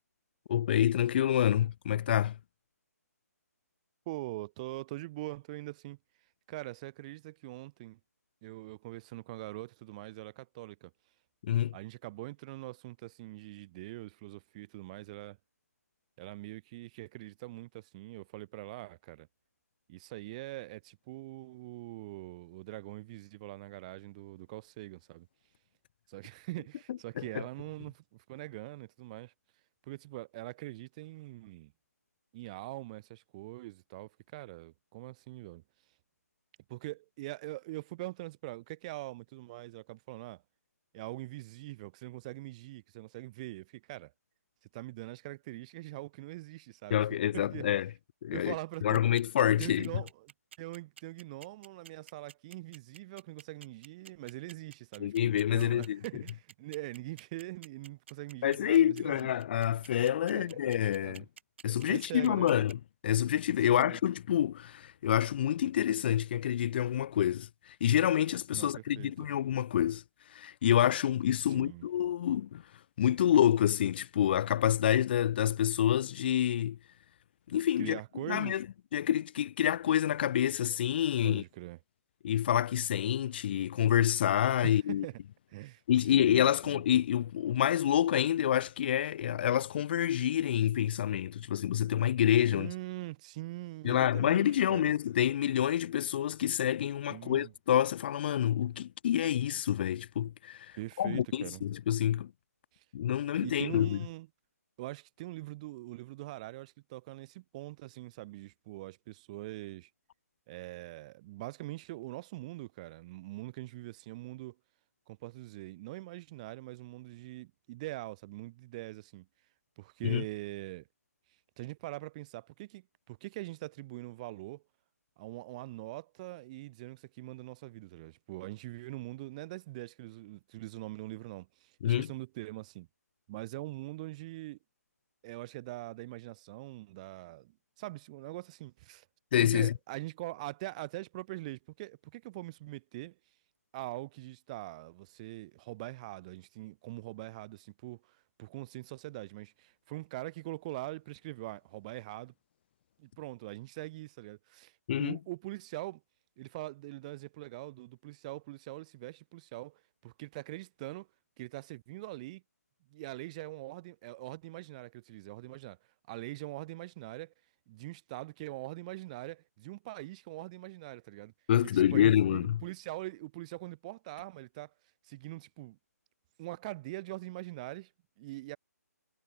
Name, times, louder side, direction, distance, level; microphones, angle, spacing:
voice 1, 0.5-2.4 11.4-11.7 27.2-27.4 46.9-47.9 48.2-48.5 48.8-50.0 55.0-56.2 58.4-61.2 61.6-62.8 63.0-70.0 70.3-72.6 73.0-76.8 77.5-78.0 78.3-78.7 78.9-81.4 82.2-85.0 85.9-92.7 93.8-102.3 102.9-104.0 120.0-120.2 131.8-132.1 139.3-139.7 154.9-155.2 171.5-172.6, left 10 dB, 35° left, 1.1 m, -27 dB
voice 2, 4.1-6.0 6.5-8.0 8.4-10.9 11.7-15.4 16.2-19.3 19.9-25.3 26.1-29.3 29.9-31.7 32.3-35.6 36.7-40.4 40.9-44.1 44.7-47.0 47.3-47.8 48.3-49.0 49.6-50.3 50.6-59.3 60.3-60.6 61.0-61.2 61.9-62.7 63.7-64.0 68.5-69.1 71.5-71.8 77.8-78.6 81.2-81.8 84.6-85.1 85.5-85.8 86.1-86.8 92.5-94.9 97.1-97.5 100.8-101.6 102.7-102.8 103.4-104.3 104.8-109.9 110.5-114.5 115.1-119.3 119.8-120.9 121.6-124.6 125.2-132.9 133.3-134.6 135.2-139.0 139.4-143.2 143.7-152.3 153.0-156.0 156.4-161.1 161.4-162.4 162.9-165.8 166.1-167.3 167.7-171.3 171.6-174.7 175.0-175.8 176.4-177.9 178.2-178.6, right 18 dB, 25° right, 1.1 m, -43 dB
sound 1, 48.7-62.7, right 9 dB, 40° right, 3.8 m, -51 dB
figure-of-eight pair, 145°, 9 cm